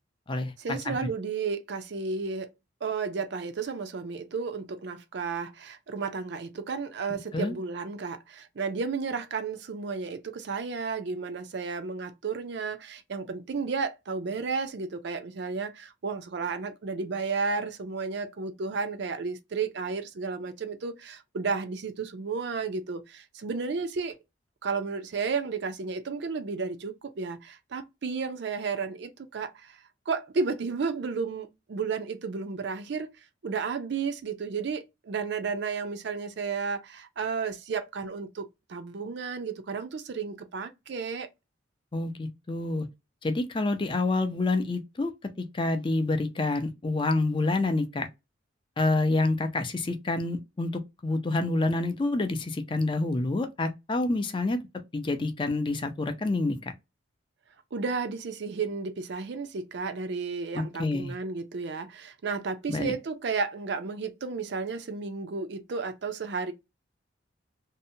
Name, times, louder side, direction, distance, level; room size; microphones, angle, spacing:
voice 1, 0.6-2.5 2.8-24.1 24.6-29.8 30.1-33.1 33.4-41.3 57.7-66.5, right 4 dB, 60° right, 0.5 m, -33 dB
voice 2, 41.9-42.9 43.2-45.1 45.4-48.1 48.8-54.6 54.9-56.7 60.5-61.1 62.7-62.9, left 2 dB, 25° left, 0.4 m, -28 dB
2.7 x 2.1 x 2.6 m
head